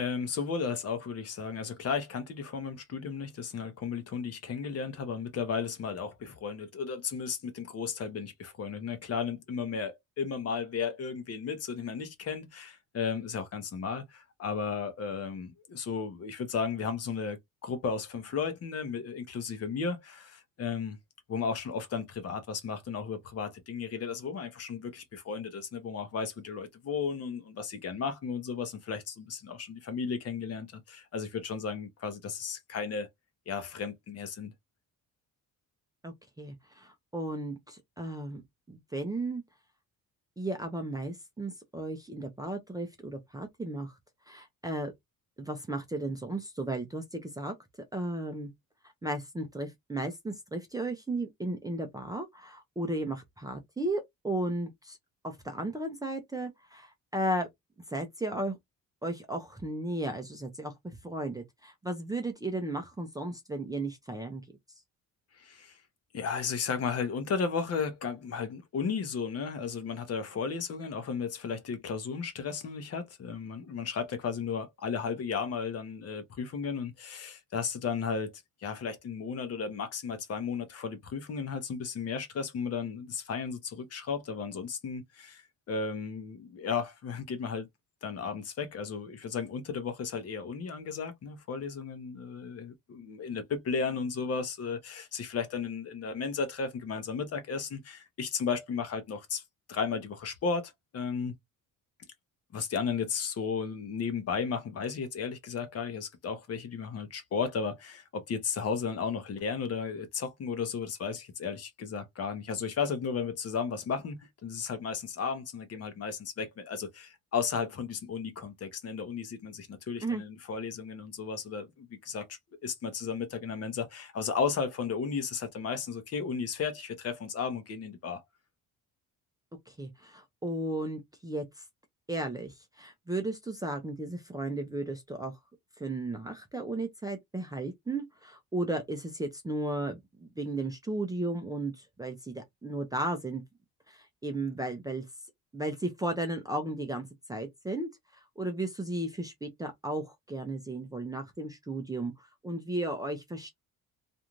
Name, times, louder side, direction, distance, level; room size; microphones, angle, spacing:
voice 1, 0.0-21.0 21.3-33.1 33.5-34.5 65.3-65.8 66.1-87.7 88.0-99.4 99.7-101.3 102.5-128.2, left 5 dB, 45° left, 0.8 m, -34 dB
voice 2, 36.0-38.4 38.7-39.4 40.4-43.9 44.3-44.9 45.4-47.5 47.9-48.5 49.0-55.0 55.2-57.5 57.9-58.6 59.0-64.4 120.0-120.2 129.7-131.4 132.1-135.3 135.8-143.4 143.9-145.0 145.5-147.9 148.4-152.1 152.4-153.5, right 1 dB, 10° right, 0.5 m, -35 dB
2.6 x 2.3 x 3.0 m
cardioid pair, 140°, 35 cm